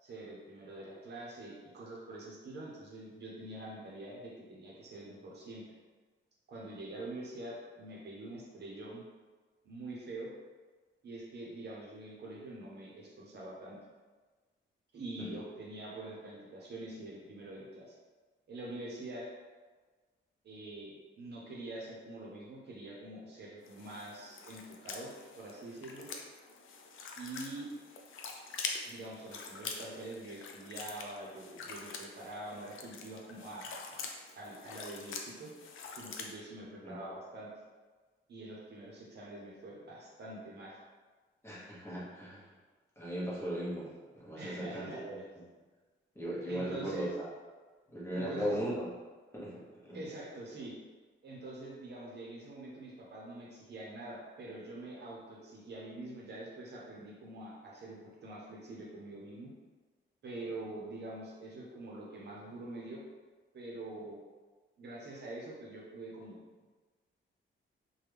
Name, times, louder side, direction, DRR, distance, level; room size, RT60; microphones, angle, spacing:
voice 1, 0.0-5.6 6.5-9.0 9.6-10.3 11.0-13.8 14.9-18.0 18.5-19.3 20.4-25.1 25.4-26.1 27.2-27.7 28.8-35.5 35.9-37.5 38.3-40.8 44.4-45.3 46.5-47.2 48.1-48.7 49.9-50.8 51.2-59.5 60.2-63.0 63.5-64.2 64.8-66.4, right 2 dB, 55° right, -4 dB, 0.7 m, -45 dB
sound 1, 23.6-36.3, left 4 dB, 80° left, 0.4 m, -45 dB
voice 2, 41.4-42.5 43.0-45.2 46.1-47.3 47.9-48.9 49.3-50.0, equal, 10° left, -8 dB, 0.9 m, -37 dB
3.3 x 2.2 x 3.3 m, 1.4 s
wide cardioid pair, 155°, 21 cm